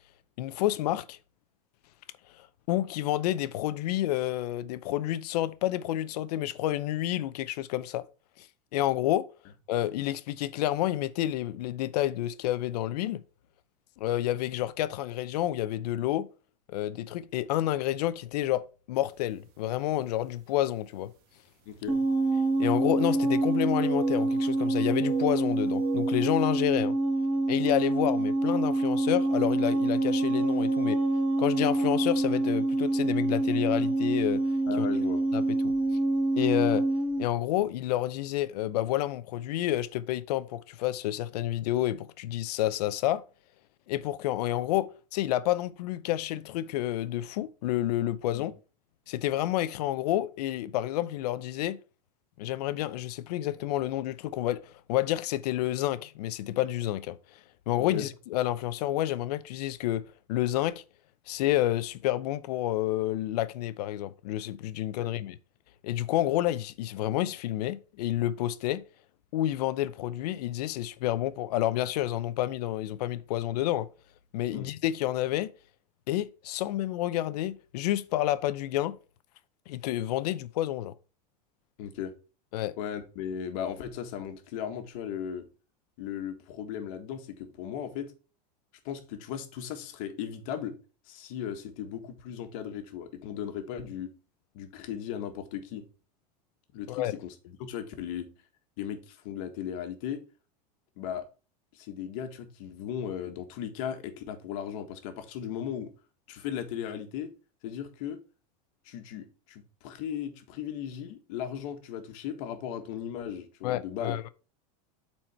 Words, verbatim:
une fausse marque ou qui vendait des produits, euh, des produits de santé, pas des produits de santé, mais je crois une huile ou quelque chose comme ça. Et en gros, euh, il expliquait clairement, il mettait les, les détails de ce qu'il y avait dans l'huile. Euh, il y avait genre quatre ingrédients où il y avait de l'eau, euh, des trucs, et un ingrédient qui était genre mortel, vraiment genre du poison, tu vois. Ok. Et en gros, non, c'était des compléments alimentaires ou quelque chose comme ça. Il y avait du poison dedans. Donc les gens l'ingéraient, hein. Et il est allé voir, mais plein d'influenceurs. Alors il a, il a caché les noms et tout, mais quand je dis influenceurs, ça va être euh, plutôt, tu sais, des mecs de la télé-réalité euh, qui Ah ont ouais, je des vois. snap et tout. Et, euh, et en gros, il leur disait, euh, bah voilà mon produit, euh, je te paye tant pour que tu fasses euh, certaines vidéos et pour que tu dises ça, ça, ça. Et pour que, et en gros, tu sais, il a pas non plus caché le truc euh, de fou, le, le, le poison. C'était vraiment écrit en gros. Et par exemple, il leur disait, j'aimerais bien, je sais plus exactement le nom du truc, on va, on va dire que c'était le zinc, mais c'était pas du zinc, hein. Mais en gros, il disait Ok. à l'influenceur, ouais, j'aimerais bien que tu dises que le zinc, c'est euh, super bon pour euh, l'acné, par exemple. Je sais plus, je dis une connerie, mais. Et du coup, en gros, là, il, il- vraiment, il se filmait et il le postait où il vendait le produit et il disait c'est super bon pour. Alors, bien sûr, ils en ont pas mis dans, ils ont pas mis de poison dedans, hein. Mais il Hmm. disait qu'il y en avait et sans même regarder, juste par l'appât du gain, il te vendait du poison, genre. Ok. Ouais. Ouais, mais bah en fait ça, ça montre clairement, tu vois, le, le, le problème là-dedans, c'est que pour moi, en fait, je pense que, tu vois, tout ça, ce serait évitable si euh, c'était beaucoup plus encadré, tu vois, et qu'on donnerait pas du, du crédit à n'importe qui. Le truc, c'est Ouais. qu'on sait bien, tu vois, que les, les mecs qui font de la télé-réalité, bah, c'est des gars, tu vois, qui vont, euh, dans tous les cas, être là pour l'argent. Parce qu'à partir du moment où tu fais de la télé-réalité, c'est-à-dire que tu, tu, tu, pré- tu privilégies l'argent que tu vas toucher par rapport à ton image, tu vois, Ouais. de base. Ouais.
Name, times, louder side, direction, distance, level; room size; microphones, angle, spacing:
voice 1, 0.4-1.2 2.3-8.0 8.4-8.5 8.7-9.3 9.7-13.2 14.0-16.3 16.7-21.1 22.6-26.9 27.5-31.0 31.4-34.4 34.8-34.9 35.3-35.7 36.4-36.9 37.2-43.2 43.9-48.6 49.1-51.8 52.4-57.4 57.7-60.8 61.3-65.4 65.8-68.8 69.3-73.9 74.3-75.5 76.1-79.0 79.7-80.9 82.5-82.8 96.9-97.1 113.6-114.3, left 14 dB, 75° left, 0.6 m, -29 dB
sound 1, 19.3-19.5 20.2-20.3 22.2-23.4 23.7-24.6 25.0-26.4, right 12 dB, 50° right, 1.4 m, -41 dB
voice 2, 21.6-22.0 34.7-35.2 48.3-48.5 57.8-58.1 65.0-65.1 74.5-74.7 81.8-82.1 82.8-85.5 86.0-88.1 88.8-90.7 91.1-94.1 94.5-95.8 96.7-98.3 98.8-100.2 101.0-101.2 101.7-105.9 106.3-107.3 107.6-108.2 108.8-114.1, left 9 dB, 55° left, 1.6 m, -37 dB
sound 2, 21.9-37.2, right 2 dB, 5° right, 1.2 m, -26 dB
7.6 x 4.3 x 4.3 m
supercardioid pair, 155°, 21 cm